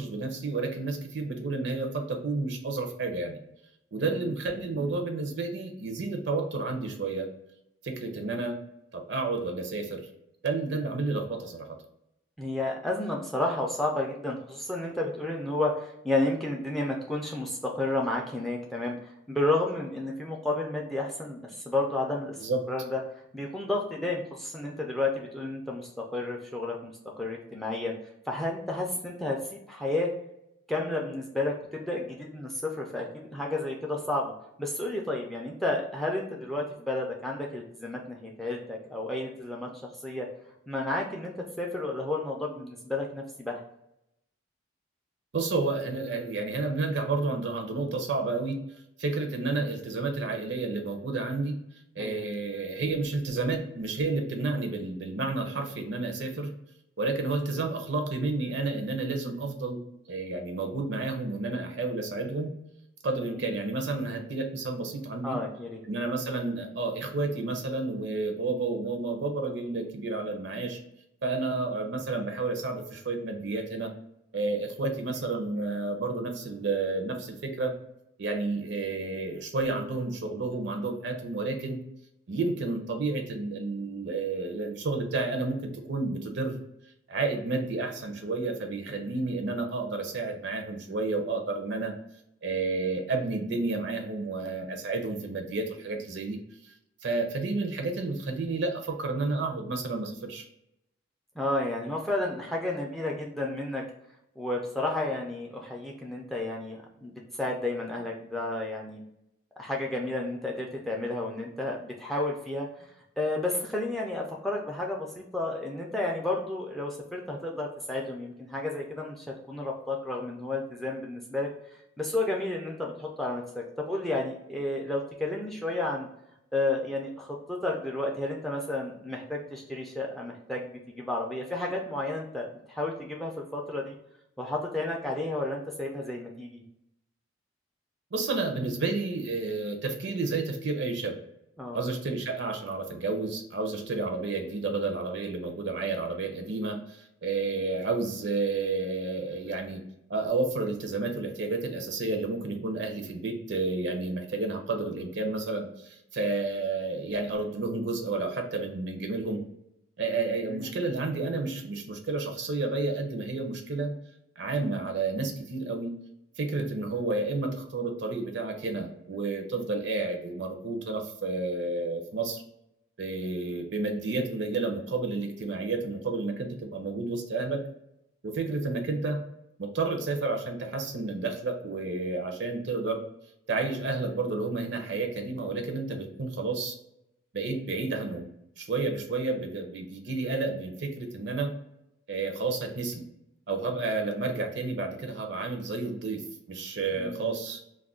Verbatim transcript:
بنفسي، ولكن ناس كتير بتقول إن هي قد تكون مش أظرف حاجة يعني، وده اللي مخلّي الموضوع بالنسبة لي يزيد التوتر عندي شوية، فكرة إن أنا طَب أقعد والّا أسافر؟ ده ال ده اللي عامل لي لخبطة صراحةً. هي أزمة بصراحة وصعبة جدًا، خصوصًا إن أنت بتقول إن هو يعني يمكن الدنيا ما تكونش مستقرة معاك هناك تمام، بالرغم من إن في مقابل مادي أحسن، بس برضه عدم الاستقرار بالضبط. ده بيكون ضغط دايم، خصوصًا إن أنت دلوقتي بتقول إن أنت مستقر في شغلك ومستقر اجتماعيًا، فهل أنت حاسس إن أنت هتسيب حياة كاملة بالنسبة لك وتبدأ جديد من الصفر، فأكيد حاجة زي كده صعبة. بس قُل لي طيب يعني أنت هل أنت دلوقتي في بلدك عندك التزامات ناحية عيلتك أو أي التزامات شخصية مانعاك إن أنت تسافر والّا هو الموضوع بالنسبة لك نَفْسي بحت؟ بُص، هو هنا يعني هنا بنرجع برضه عند عند نقطة صعبة أوي، فكرة إن أنا الالتزامات العائلية اللي موجودة عندي آآ، أيوه، هي مش التزامات مش هي اللي بتمنعني بال بالمعنى الحرفي إن أنا أسافر، ولكن هو التزام أخلاقي منّي أنا إن أنا لازم أفضل آآ، يعني موجود معاهم وإن أنا أحاول أساعدهم قدر الإمكان. يعني مثلًا هادّي لك مثال بسيط عندي، آه يا ريت. إن أنا مثلًا آه، إخواتي مثلًا وبابا وماما، بابا راجل كبير على المعاش، فأنا مثلًا باحاول أساعده في شوية ماديات هنا. آآ إخواتي مثلًا برضه نفس ال نفس الفكرة، يعني آآ شوية عندهم شغلهم وعندهم حياتهم، ولكن يمكن طبيعة ال ال آآ الشغل بتاعي أنا ممكن تكون بتُدِر عائد مادي أحسن شوية، فبيخلّيني إن أنا أقدر أساعد معاهم شوية، وأقدر إن أنا آآ أبني الدنيا معاهم وأساعدهم في الماديات والحاجات اللي زي دي. ف فدي من الحاجات اللي بتخلّيني لأ، أفكّر إن أنا أقعد مثلًا ما أسافرش. آه، يعني هو فعلًا حاجة نبيلة جدًا منّك، وبصراحة يعني أحييك إن أنت يعني بتساعد دايمًا أهلك، ده يعني حاجة جميلة إن أنت قدرت تعملها وإن أنت بتحاول فيها. آآ، بس خلّيني يعني أفكّرك بحاجة بسيطة، إن أنت يعني برضه لو سافرت هتقدر تساعدهم، يمكن حاجة زي كده مش هتكون رابطاك رغم إن هو التزام بالنسبة لك، بس هو جميل إن أنت بتحطّه على نَفْسك. طَب قُل لي يعني آآ، لو تكلّمني شوية عن آآ، يعني خطتك دلوقتي، هل أنت مثلًا محتاج تشتري شقة، محتاج تجيب عربية، في حاجات معيّنة أنت بتحاول تجيبها في الفترة دي وحاطط عينك عليها والّا أنت سايبها زي ما تيجي؟ بُص، أنا بالنسبة لي آآ تفكيري زي تفكير أي شاب. عاوز آه، أشتري شقة عشان أعرف أتجوّز، عاوز أشتري عربية جديدة بدل العربية اللي موجودة معايا، العربية القديمة. آآ عاوز آه، يعني أ أوفّر الالتزامات والاحتياجات الأساسية اللي ممكن يكون أهلي في البيت آه، يعني محتاجينها قدر الإمكان مثلًا، ف يعني أرُد لهم جزء ولو حتى من من جميلهم. آآ آآ إمم، المشكلة اللي عندي أنا مش مش مشكلة شخصية بيّا قد ما هي مشكلة عامة على ناس كتير أوي، فكرة إن هو يا إمّا تختار الطريق بتاعك هنا وتفضل قاعد ومربوط هنا في في مصر ب بماديات قليلة مقابل الاجتماعيات ومقابل إنّك أنت تبقى موجود وسط أهلك، وفكرة إنّك أنت مضطر تسافر عشان تحسّن من دخلك وعشان تقدر تعيّش أهلك برضه اللي هم هنا حياة كريمة، ولكن أنت بتكون خلاص بقيت بعيد عنهم. شوية بشوية بت بييجي لي قَلَق من فكرة إن أنا آآ خلاص هاتنسي، أو هابقى لمّا أرجع تاني بعد كده هابقى عامل زي الضيف، مش آه إمم. خلاص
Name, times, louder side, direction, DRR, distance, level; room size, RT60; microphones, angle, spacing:
voice 1, 0.0-3.4 3.9-7.3 7.8-8.6 8.9-10.1 10.4-11.7 22.4-22.6 45.3-48.6 49.0-51.5 52.0-56.5 57.0-59.8 60.1-62.5 63.0-65.4 65.8-70.8 71.2-73.9 74.3-77.7 78.2-81.8 82.3-86.6 87.1-91.9 92.4-96.4 96.6-96.7 97.0-100.4 138.1-141.2 141.7-149.8 150.1-159.4 160.0-163.9 164.4-166.0 166.4-172.4 173.0-177.6 178.2-179.2 179.6-183.0 183.5-186.8 187.3-188.3 188.6-191.5 192.1-193.1 193.5-197.6, right 3 dB, 60° right, 4 dB, 0.5 m, -31 dB
voice 2, 4.0-4.3 12.4-23.0 23.3-26.9 27.2-27.9 28.3-30.1 30.7-34.3 34.6-39.7 40.0-40.3 40.7-43.6 52.0-52.3 65.2-65.8 101.4-103.8 104.4-107.1 107.4-109.0 109.6-112.9 113.2-121.5 122.0-126.1 126.5-134.0 134.4-136.6 141.6-141.9 160.5-160.8 196.9-197.4, left 2 dB, ahead, -1 dB, 0.3 m, -32 dB
2.3 x 2.1 x 3.6 m, 0.80 s
head